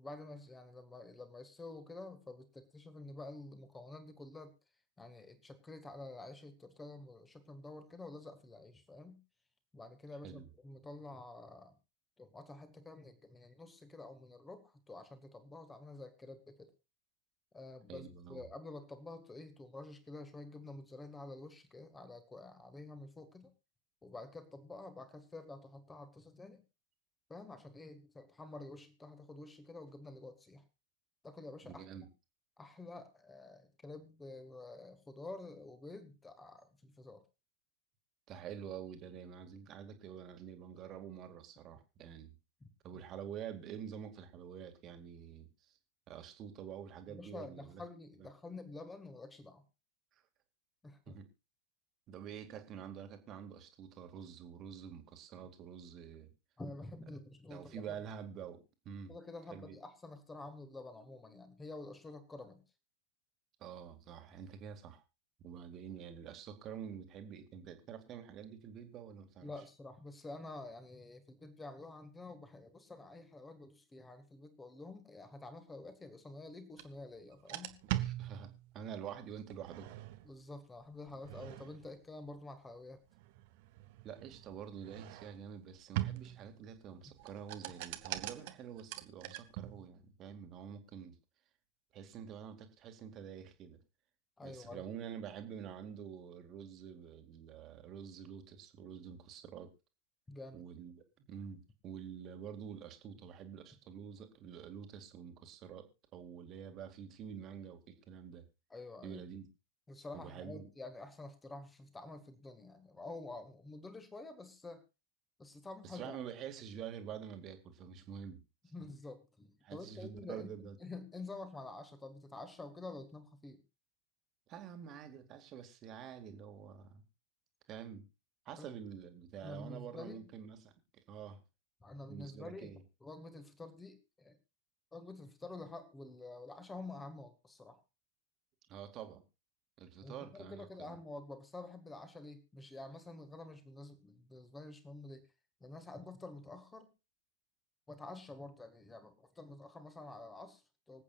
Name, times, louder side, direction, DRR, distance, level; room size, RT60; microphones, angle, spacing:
voice 1, 0.0-4.5 5.0-9.2 9.7-11.8 12.2-16.7 17.5-23.5 24.0-26.6 27.3-30.6 31.2-31.9 32.6-37.2 47.1-49.6 50.8-51.2 56.6-58.0 59.1-62.6 69.4-77.8 80.2-83.0 94.4-94.8 100.3-100.6 108.7-109.2 109.9-114.8 115.4-116.2 118.7-123.6 128.6-128.7 129.4-130.3 131.8-134.4 134.9-137.8 140.0-145.3 145.6-146.9 147.9-151.0, left 2 dB, 10° left, 10 dB, 1.9 m, -49 dB
voice 2, 17.9-18.4 31.7-32.1 38.3-42.3 42.8-45.7 46.1-47.8 48.2-48.3 50.1-50.2 51.1-51.3 52.1-56.3 57.5-59.1 59.5-59.8 63.6-65.0 65.4-69.5 77.9-79.9 84.0-91.2 91.9-93.8 94.4-99.7 100.5-108.4 109.0-109.5 110.1-110.7 115.8-118.4 119.6-120.8 124.5-127.0 127.7-128.1 128.5-131.4 132.1-132.8 138.7-139.2 139.8-140.9, right 8 dB, 35° right, 6 dB, 2.2 m, -48 dB
sound 1, 76.8-76.9 77.3-78.8 79.5-80.3 81.1-82.0 83.1-85.5 85.9-86.6 87.2-89.9, right 15 dB, 50° right, 1.2 m, -42 dB
25.5 x 8.5 x 2.5 m, 0.28 s
figure-of-eight pair, 90°, 0 cm